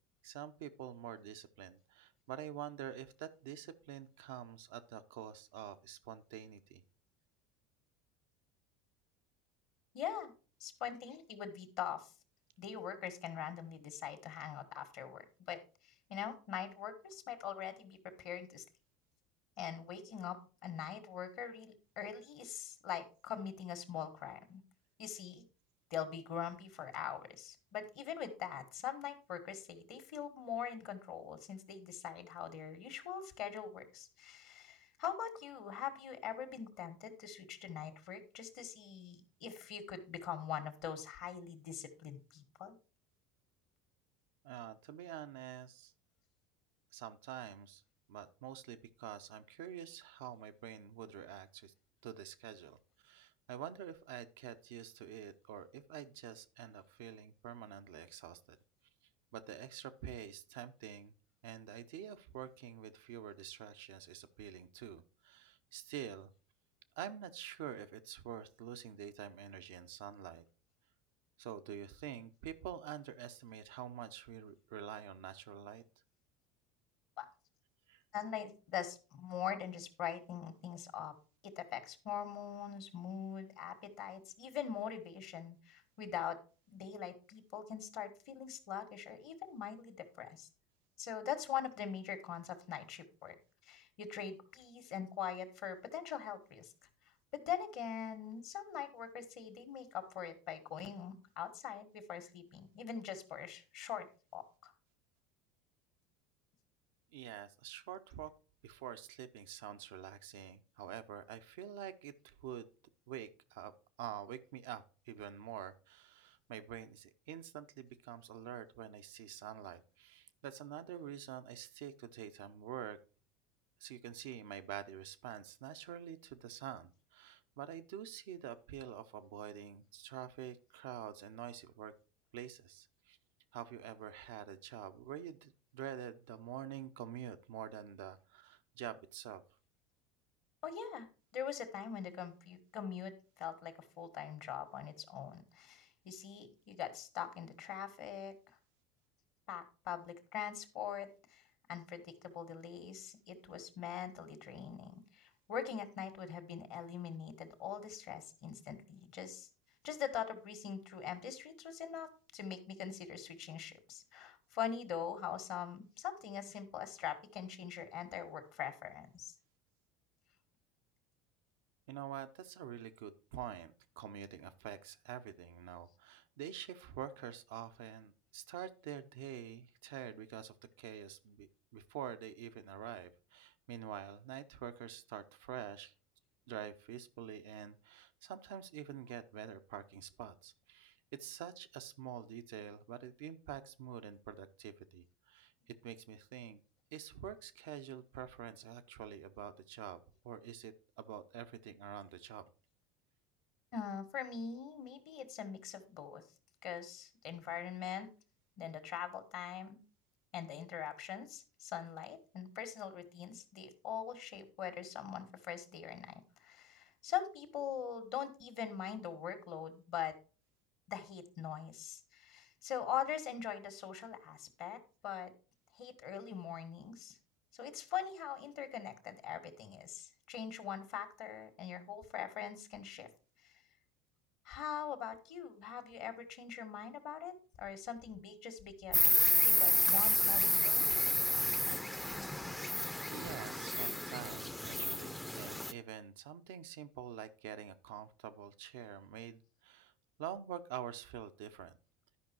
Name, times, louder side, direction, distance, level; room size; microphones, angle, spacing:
voice 1, 0.2-6.8 44.4-45.9 46.9-47.8 48.1-51.7 52.0-52.8 53.0-58.6 59.3-61.1 61.4-66.3 67.0-70.4 71.4-75.8 77.9-78.0 107.1-108.3 108.6-112.7 113.1-113.7 114.0-123.0 123.8-131.9 132.3-133.2 133.5-139.4 171.9-185.9 186.5-195.5 195.8-196.6 196.9-202.4 243.1-249.9 250.2-251.7, right 10 dB, 75° right, 0.7 m, -47 dB
voice 2, 9.9-10.3 10.6-12.1 12.6-15.6 16.1-18.6 19.6-20.4 20.6-24.6 25.0-25.4 25.9-42.8 77.2-77.3 78.1-81.1 81.6-86.4 86.7-90.5 91.0-93.4 93.6-96.7 97.3-104.1 104.3-104.7 140.6-141.1 141.3-143.1 143.4-148.3 149.5-151.4 151.7-159.5 159.8-169.3 203.7-206.2 206.6-208.1 208.6-209.8 210.3-220.1 220.9-224.8 225.0-225.3 225.7-227.2 227.5-233.1 233.4-233.5 234.5-237.3 237.6-239.0 239.4-241.2, left 9 dB, 65° left, 1.8 m, -43 dB
Insect, 238.9-245.7, left 1 dB, 5° left, 0.6 m, -30 dB
11.5 x 5.3 x 4.5 m
hypercardioid pair, 85°, 0 cm